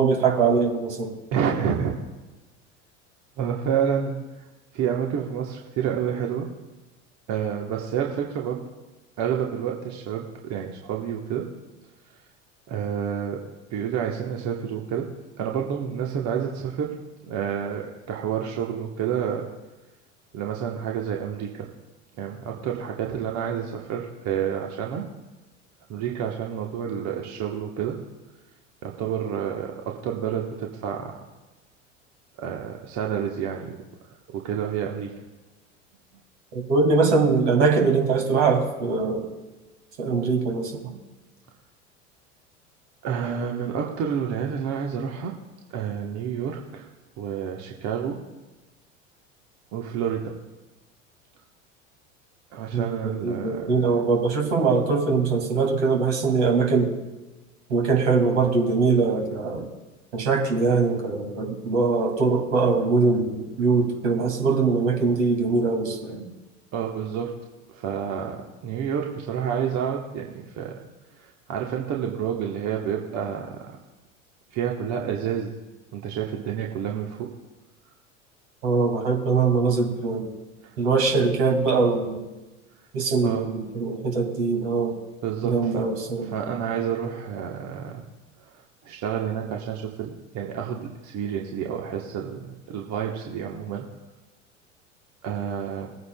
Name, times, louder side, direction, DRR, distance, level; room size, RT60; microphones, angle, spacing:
voice 1, 0.0-1.2 36.5-39.3 40.0-40.9 52.7-57.0 57.7-59.7 60.1-66.3 78.6-80.3 80.8-82.3 82.9-85.0 85.4-86.3, right 4 dB, 65° right, 1 dB, 2.4 m, -22 dB
voice 2, 1.3-1.9 3.4-4.2 4.7-6.5 7.3-8.6 9.2-11.5 12.7-13.4 13.7-15.1 15.4-16.9 17.2-19.5 20.3-21.7 22.2-25.0 25.9-28.0 28.8-31.2 32.4-33.8 34.3-35.1 43.0-45.4 45.7-46.9 47.2-48.2 49.7-50.3 52.5-54.0 66.7-67.3 67.7-70.7 71.1-73.8 74.5-75.5 75.9-77.3 80.6-80.7 83.2-83.5 85.2-85.8 86.2-88.0 88.4-93.8 95.2-95.9, right 8 dB, 45° right, 0 dB, 1.3 m, -29 dB
18.5 x 9.3 x 2.3 m, 1.1 s
figure-of-eight pair, 75°, 38 cm